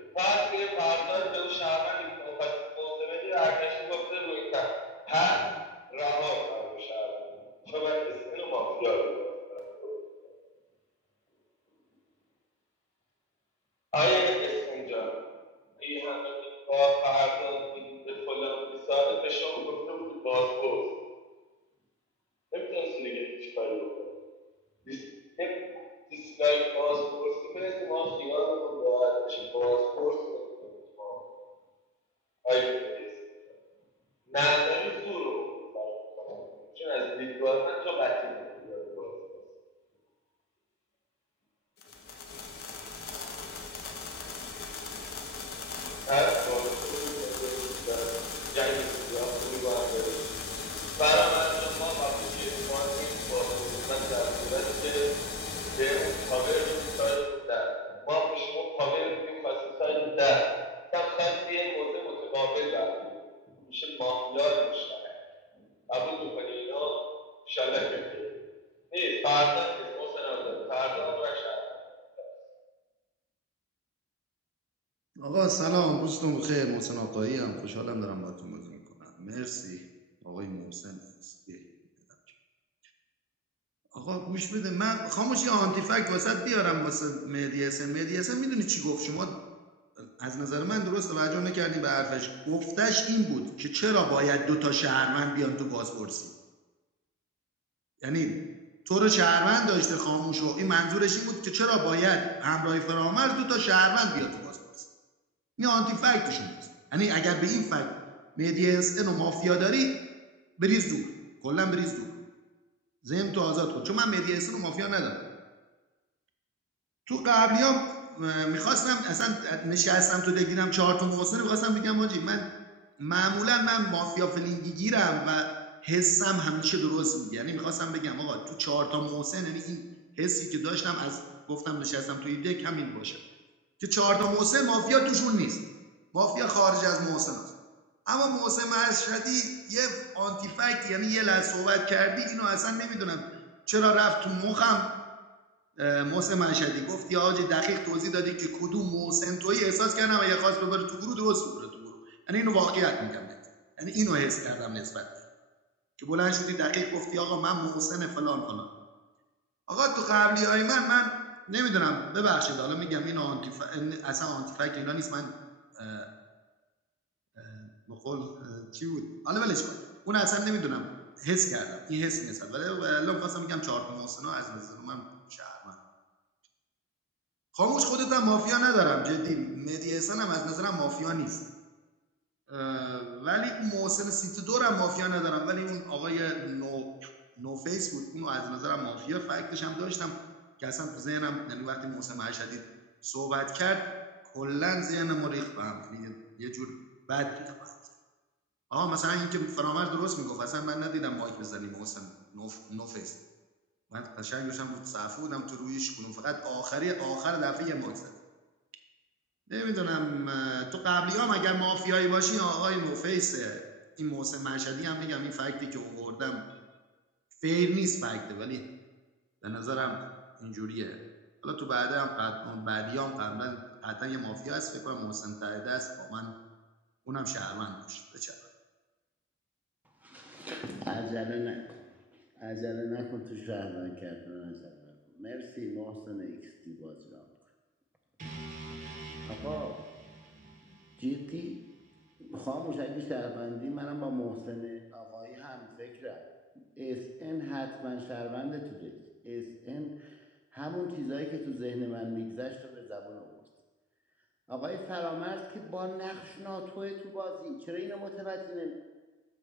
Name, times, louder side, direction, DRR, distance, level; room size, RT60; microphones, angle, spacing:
voice 1, 0.1-2.5 2.8-4.7 5.1-5.4 5.9-7.2 7.7-9.9 13.9-15.1 15.8-20.8 22.5-24.1 24.9-25.0 25.4-25.5 26.1-30.7 31.0-31.2 32.4-33.1 34.3-36.4 36.8-39.4 46.1-48.1 48.5-50.2 51.0-55.0 55.8-57.7 58.1-60.5 60.9-63.2 63.7-65.1 65.9-67.0 67.5-68.2 68.9-71.7, left 1 dB, 35° left, -3 dB, 1.8 m, -29 dB
Thonk propanefire, 41.8-57.2, left 4 dB, 50° left, 0.8 m, -37 dB
voice 2, 75.2-79.8 80.2-81.0 81.2-81.6 83.9-89.3 90.0-96.3 98.0-98.4 98.9-104.6 105.6-106.5 106.9-107.9 108.4-110.0 110.6-111.1 111.4-112.1 113.0-115.2 117.1-122.4 123.0-125.5 125.8-129.8 130.2-131.2 131.5-133.2 133.8-135.6 136.1-137.4 138.1-143.2 143.7-144.9 145.8-152.0 152.3-153.3 153.8-155.0 156.0-158.7 159.7-161.2 161.5-165.3 165.8-166.1 167.4-169.7 170.1-170.9 171.2-175.0 175.4-175.7 177.5-181.4 182.5-187.1 187.4-190.1 190.6-192.6 193.0-193.9 194.3-196.8 197.1-197.7 198.7-203.1 203.9-208.1 209.5-213.6 214.0-216.4 217.4-218.6 219.4-220.0 220.4-221.0 221.4-226.3 227.1-228.3, right 4 dB, 85° right, 7 dB, 0.6 m, -29 dB
voice 3, 230.0-237.2 239.3-239.8 240.7-241.6 242.2-246.2 246.8-248.9 249.2-250.2 250.5-253.4 254.5-258.7, left 1 dB, 10° right, 2 dB, 0.7 m, -39 dB
sound 1, 238.2-242.3, right 2 dB, 40° right, 1.0 m, -46 dB
8.3 x 6.8 x 3.5 m, 1.3 s
head